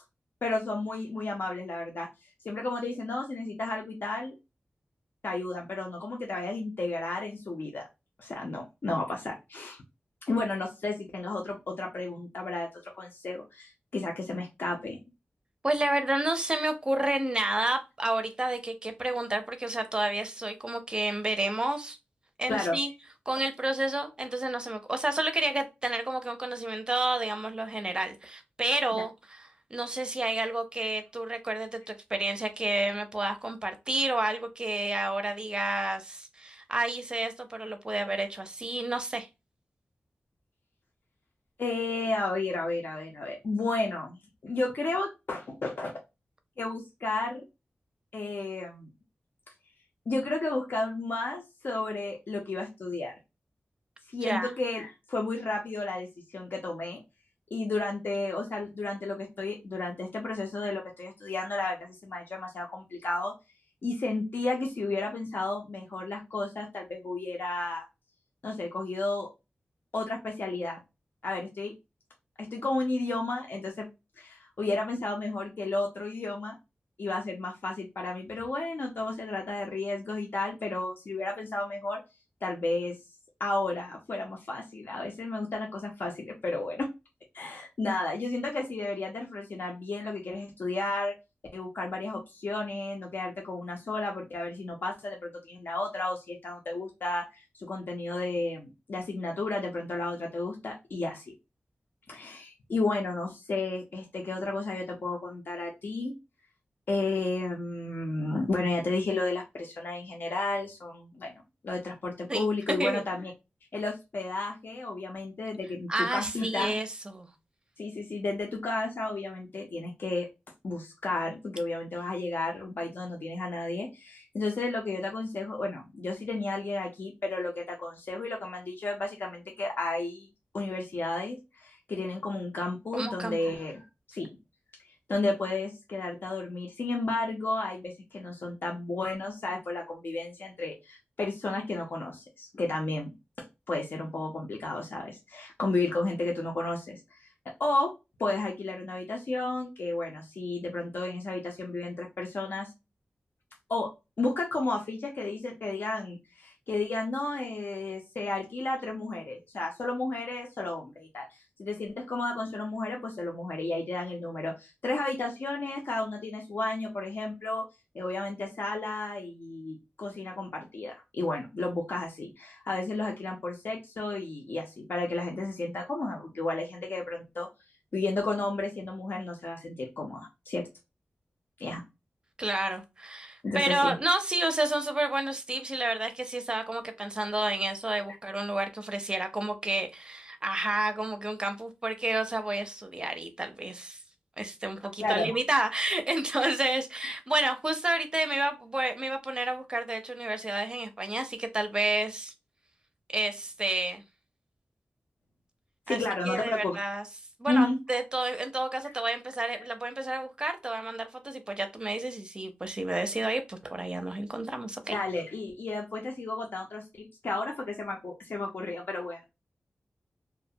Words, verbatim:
pero son muy, muy amables, la verdad. Siempre como te dicen, no, si necesitas algo y tal, te ayudan, pero no como que te vayan a integrar en su vida. O sea, no, no va a pasar. Y bueno, no sé si tengas otro, otra pregunta para darte otro consejo, quizás que se me escape. Pues la verdad no se me ocurre nada ahorita de que qué preguntar, porque, o sea, todavía estoy como que en veremos en Claro, sí con el proceso, entonces no se me... O sea, solo quería que tener como que un conocimiento, digámoslo, general, ya, pero no sé si hay algo que tú recuerdes de tu experiencia que me puedas compartir o algo que ahora digas, ah, hice esto, pero lo pude haber hecho así, no sé. Eh, a ver, a ver, a ver, a ver. Bueno, yo creo que buscar, eh, yo creo que buscar más sobre lo que iba a estudiar. Siento Ya, que fue muy rápido la decisión que tomé y durante, o sea, durante lo que estoy, durante este proceso de lo que estoy estudiando, la verdad sí se me ha hecho demasiado complicado y sentía que si hubiera pensado mejor las cosas, tal vez hubiera, no sé, cogido otra especialidad. A ver, estoy, estoy con un idioma, entonces hubiera pensado mejor que el otro idioma iba a ser más fácil para mí, pero bueno, todo se trata de riesgos y tal, pero si hubiera pensado mejor, tal vez ahora fuera más fácil. A veces me gustan las cosas fáciles, pero bueno, nada, yo siento que sí deberías de reflexionar bien lo que quieres estudiar, eh, buscar varias opciones, no quedarte con una sola, porque a ver si no pasa, de pronto tienes la otra, o si esta no te gusta su contenido de, de asignatura, de pronto la otra te gusta, y así. Y bueno, no sé, este, ¿qué otra cosa yo te puedo contar a ti? Eh, bueno, ya te dije lo de las personas en general, son, bueno, lo de transporte sí. público, y bueno, también el hospedaje, obviamente, desde que tu Ah, sí, casita, eso. sí, sí, sí, desde tu casa, obviamente tienes que buscar, porque obviamente vas a llegar a un país donde no tienes a nadie. Entonces, lo que yo te aconsejo, bueno, yo sí tenía a alguien aquí, pero lo que te aconsejo y lo que me han dicho es básicamente que hay universidades que tienen como un campus Como campo. donde, sí, donde puedes quedarte a dormir. Sin embargo, hay veces que no son tan buenos, ¿sabes? Por la convivencia entre personas que no conoces, que también puede ser un poco complicado, ¿sabes? Convivir con gente que tú no conoces. O puedes alquilar una habitación, que bueno, si de pronto en esa habitación viven tres personas, o buscas como afiches que dicen, que digan, que digan, no, eh, se alquila a tres mujeres, o sea, solo mujeres, solo hombres y tal. Si te sientes cómoda con solo mujeres, pues solo mujeres, y ahí te dan el número. Tres habitaciones, cada una tiene su baño, por ejemplo, eh, obviamente sala y cocina compartida. Y bueno, los buscas así. A veces los alquilan por sexo y, y así, para que la gente se sienta cómoda, porque igual hay gente que de pronto, viviendo con hombres, siendo mujer, no se va a sentir cómoda, ¿cierto? Ya. Claro. Entonces Pero sí. no, sí, o sea, son súper buenos tips y la verdad es que sí estaba como que pensando en eso de buscar un lugar que ofreciera como que, ajá, como que un campus, porque, o sea, voy a estudiar y tal vez esté un poquito Claro. limitada. Entonces, bueno, justo ahorita me iba, voy- me iba a poner a buscar, de hecho, universidades en España, así que tal vez, este, Sí, así claro, que no te de preocupes. verdad, bueno, Ujú. de todo, en todo caso te voy a empezar, la voy a empezar a buscar, te voy a mandar fotos y pues ya tú me dices y sí, pues si me decido ir, pues por allá nos encontramos, ¿ok? Dale, y, y después te sigo contando otros tips que ahora fue que se me, acu- se me ocurrió, pero bueno.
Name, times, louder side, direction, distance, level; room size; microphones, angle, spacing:
voice 1, 0.4-2.1 2.4-4.3 5.2-7.9 8.2-9.8 10.2-12.7 13.0-15.0 22.5-22.8 28.9-29.0 30.8-30.9 41.6-46.0 46.6-47.5 48.1-48.9 50.1-53.1 54.1-57.0 57.5-63.3 63.8-67.9 68.4-69.3 69.9-70.8 71.2-71.7 72.4-73.9 74.2-76.5 77.0-82.0 82.4-83.0 83.4-86.9 87.3-91.2 91.5-101.3 102.1-106.1 106.9-111.3 111.6-113.3 113.7-116.8 117.8-120.3 120.6-130.3 130.5-134.3 135.1-143.1 143.7-147.3 147.6-147.9 148.2-152.7 153.7-153.9 154.2-167.6 167.9-177.5 177.9-180.7 181.6-181.8 183.4-183.9 195.0-195.4 205.9-206.8 207.5-207.8 209.6-209.7 214.8-219.2, left 2 dB, 65° left, 0.6 m, -32 dB
voice 2, 15.6-22.0 22.4-22.9 23.3-29.1 29.7-39.3 54.2-54.5 112.3-113.0 115.9-117.3 132.9-133.4 182.4-194.0 194.4-202.3 203.1-204.0 205.9-206.0 206.2-207.0 207.4-215.0, right 1 dB, 25° right, 0.5 m, -30 dB
2.4 x 2.1 x 2.7 m
wide cardioid pair, 95°, 4 cm